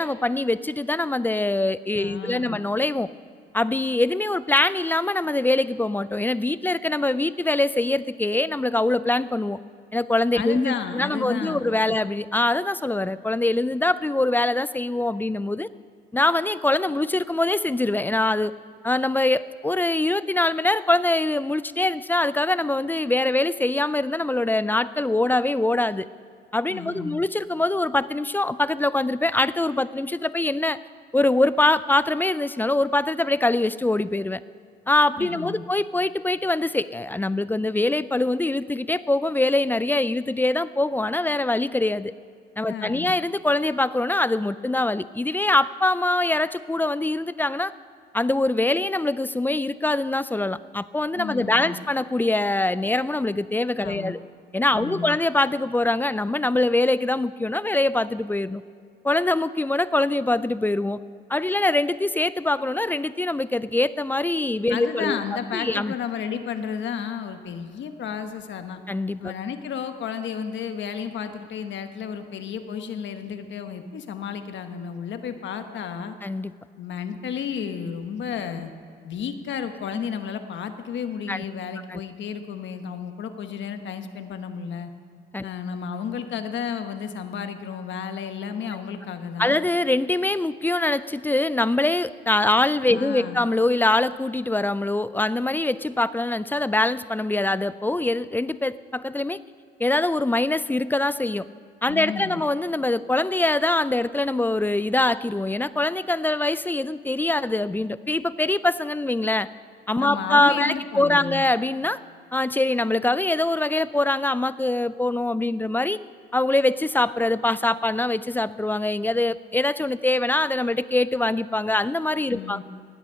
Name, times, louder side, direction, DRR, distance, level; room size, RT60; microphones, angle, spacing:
voice 1, 0.0-3.1 3.5-9.6 9.9-15.7 16.1-18.5 18.8-26.1 26.5-30.8 31.1-34.4 34.9-42.1 42.6-47.7 48.1-54.2 54.5-58.6 59.0-61.0 61.3-65.2 65.5-65.9 68.9-69.3 76.2-76.5 81.3-81.4 81.9-82.0 85.3-85.5 89.4-99.4 99.8-101.4 101.8-109.5 109.9-112.0 112.3-116.0 116.3-122.6, left 2 dB, 10° left, 16 dB, 0.3 m, -23 dB
voice 2, 2.0-2.6 10.3-12.0 26.7-27.2 35.2-35.6 42.7-43.1 51.2-51.8 53.8-54.2 54.8-55.2 64.7-68.8 69.2-76.2 76.8-78.7 79.0-84.9 85.4-89.6 92.9-93.4 101.9-102.4 110.0-111.4 122.3-122.6, left 7 dB, 70° left, 8 dB, 1.1 m, -32 dB
19.0 x 8.1 x 5.6 m, 2.3 s
cardioid pair, 90°, 20 cm